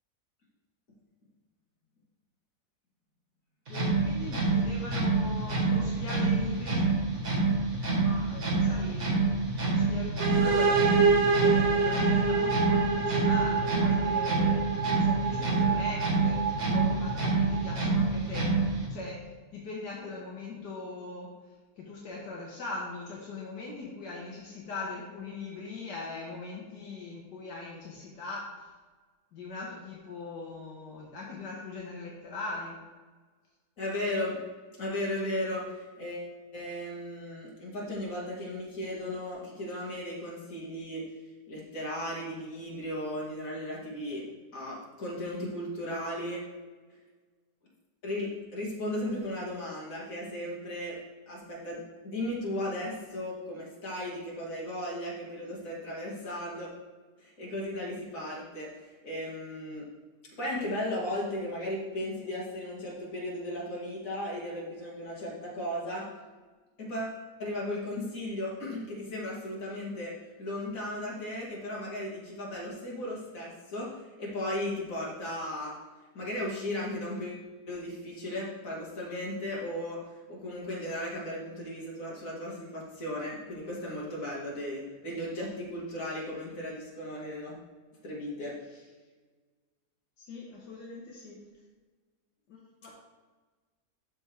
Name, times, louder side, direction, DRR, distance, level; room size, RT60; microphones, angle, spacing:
voice 1, 3.7-7.0 7.4-7.5 7.9-9.3 9.6-14.6 15.0-16.4 16.7-18.5 18.9-19.2 19.5-21.3 21.8-28.5 29.3-32.8 34.8-34.9 90.3-91.4 92.8-92.9, left 3 dB, 80° left, -3 dB, 1.7 m, -40 dB
sound 1, 3.7-18.9, right 3 dB, 45° right, 1.8 m, -27 dB
sound 2, 10.2-17.9, right 4 dB, 65° right, 1.5 m, -28 dB
voice 2, 33.8-34.4 34.8-41.0 41.5-44.2 44.5-46.4 48.0-51.0 51.3-56.7 57.2-59.9 60.4-66.1 66.8-70.1 70.4-75.8 76.1-80.0 80.3-87.6 88.0-88.9, left 1 dB, 55° left, -4 dB, 2.3 m, -36 dB
12.0 x 4.5 x 3.4 m, 1.3 s
omnidirectional pair, 1.8 m